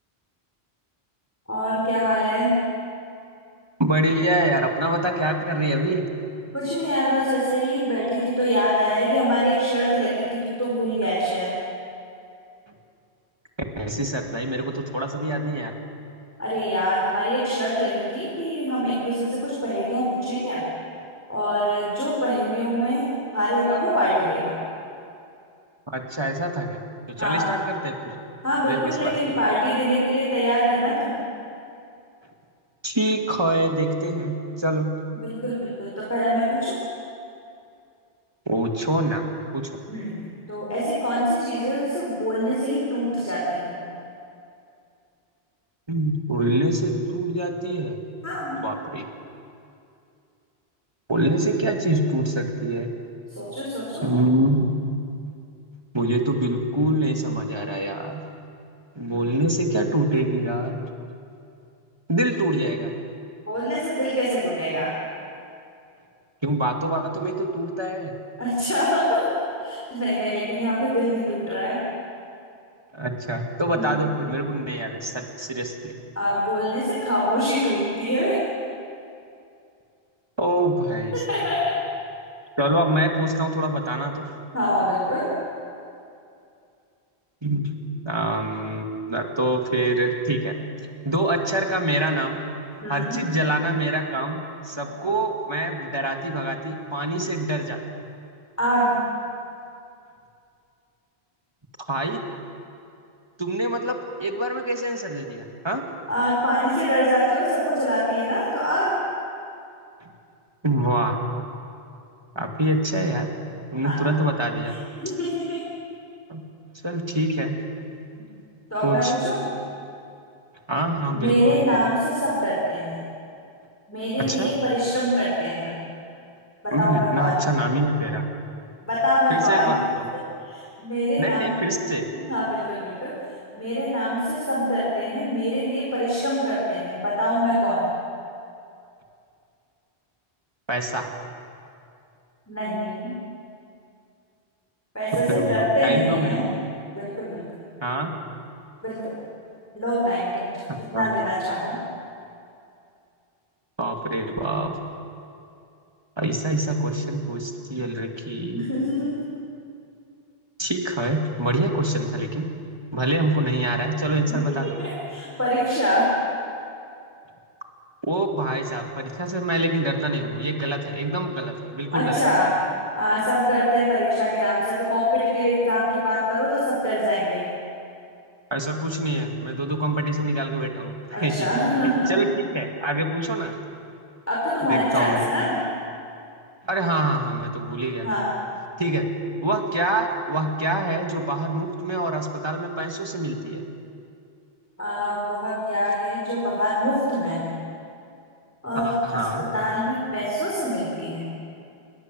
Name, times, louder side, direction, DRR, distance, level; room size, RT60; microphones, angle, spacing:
voice 1, 1.5-2.6 6.5-11.5 16.4-20.6 21.3-23.0 23.3-24.6 27.2-27.6 28.4-31.1 35.1-36.8 39.9-40.2 40.5-43.8 48.2-48.6 53.3-54.1 63.5-64.9 68.4-69.3 69.6-71.8 73.7-73.9 76.1-78.4 81.1-81.6 84.5-85.3 92.8-93.2 98.6-99.0 106.1-108.9 112.3-112.5 113.8-114.0 115.0-115.6 118.2-118.3 118.7-119.4 121.1-123.0 123.9-125.8 126.6-127.4 128.8-129.7 130.4-131.6 132.3-133.1 133.5-137.9 142.5-143.1 144.9-146.4 146.9-147.4 148.8-149.1 149.7-150.6 150.9-151.8 158.5-159.2 164.3-166.1 171.9-172.5 173.0-177.5 181.1-182.2 184.3-185.6 188.0-188.3 194.8-197.5 198.6-199.2 199.5-201.2, equal, 15° left, -5 dB, 4.7 m, -24 dB
voice 2, 3.8-6.1 13.8-15.7 25.9-26.8 27.1-28.2 28.7-29.3 32.8-34.9 38.5-39.2 39.5-39.7 45.9-48.0 48.6-49.1 51.1-52.9 54.0-54.7 55.9-58.2 59.0-60.8 62.1-62.9 66.4-68.1 72.9-76.0 80.4-81.3 82.6-84.3 87.4-87.8 88.0-90.6 91.0-92.4 92.9-97.8 101.9-102.2 103.4-105.8 110.0-110.1 110.6-111.2 112.4-113.3 113.7-114.8 116.3-116.4 116.8-117.6 118.8-119.1 120.7-121.6 124.2-124.5 126.7-128.3 129.3-129.9 131.2-132.1 140.7-141.1 145.3-146.4 147.8-148.1 150.7-151.1 153.8-154.7 156.2-158.7 160.6-162.5 162.9-164.8 168.0-172.2 178.5-181.5 182.1-183.5 184.7-185.3 186.6-188.1 188.8-189.1 189.4-193.6 198.8-199.4, right 1 dB, 25° right, 2 dB, 2.3 m, -25 dB
28.0 x 22.5 x 7.8 m, 2.5 s
omnidirectional pair, 1.0 m